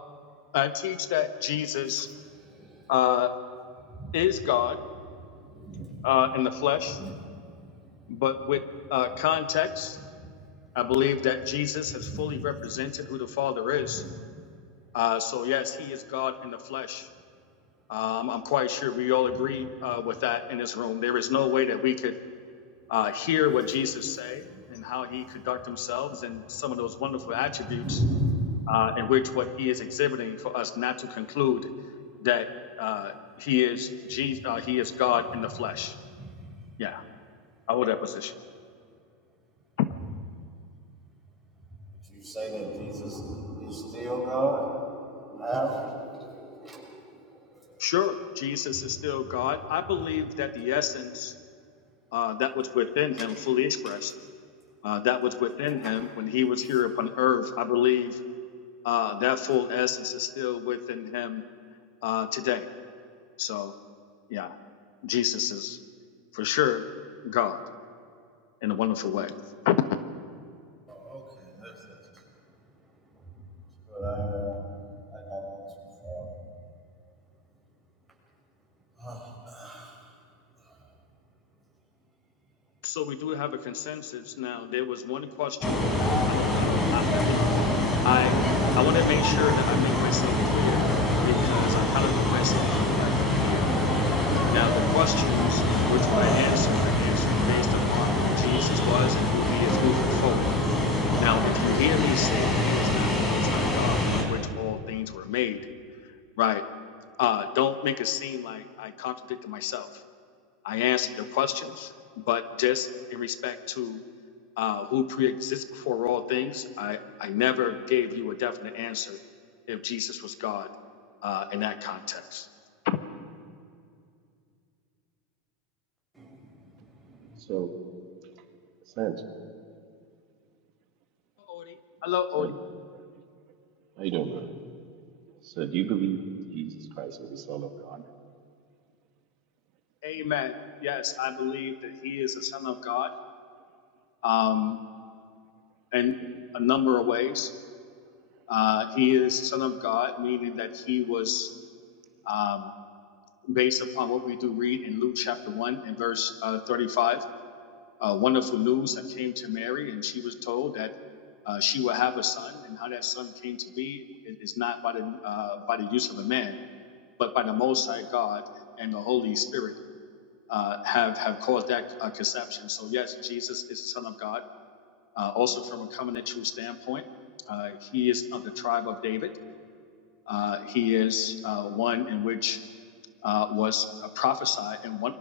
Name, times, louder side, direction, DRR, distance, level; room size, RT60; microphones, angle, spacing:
voice 1, 0.5-2.1 2.9-3.3 4.1-4.8 6.0-7.0 8.1-8.6 8.9-10.0 10.7-14.0 14.9-17.1 17.9-22.1 22.9-28.0 28.7-31.6 32.2-32.5 32.8-36.0 36.8-37.0 37.7-38.3 47.8-51.3 52.1-54.1 54.8-58.2 58.8-61.4 62.0-62.7 63.4-63.7 64.3-64.6 65.0-65.8 66.3-66.9 67.2-67.6 68.6-69.3 69.6-69.8 82.8-87.5 88.0-88.3 88.7-90.8 91.2-93.7 94.5-100.5 101.2-105.6 106.4-106.6 107.2-109.9 110.6-114.0 114.6-119.2 119.7-120.7 121.2-122.5 122.8-123.0 131.5-131.8 132.0-132.6 140.0-140.5 140.8-143.1 144.2-144.8 145.9-146.2 146.5-147.5 148.5-151.5 152.3-152.7 153.4-157.2 158.0-160.9 161.4-166.6 167.2-168.4 168.8-169.7 170.5-174.4 175.1-177.0 177.5-179.3 180.3-182.6 183.2-185.1, left 11 dB, 70° left, 12 dB, 1.3 m, -28 dB
voice 2, 5.5-6.0 12.1-12.4 14.0-14.1 24.5-24.6 27.7-28.8 36.2-36.6 42.1-47.1 48.8-48.9 70.9-72.0 73.9-74.6 75.1-75.6 76.0-76.3 79.0-79.9 126.1-126.2, right 1 dB, 5° right, -4 dB, 6.5 m, -33 dB
sound 1, 85.6-104.2, left 1 dB, 20° left, 4.1 m, -24 dB
voice 3, 134.0-134.5 135.4-136.2 136.5-138.0, right 11 dB, 45° right, 7 dB, 2.0 m, -31 dB
28.5 x 24.0 x 5.3 m, 2.3 s
supercardioid pair, 155°, 0 cm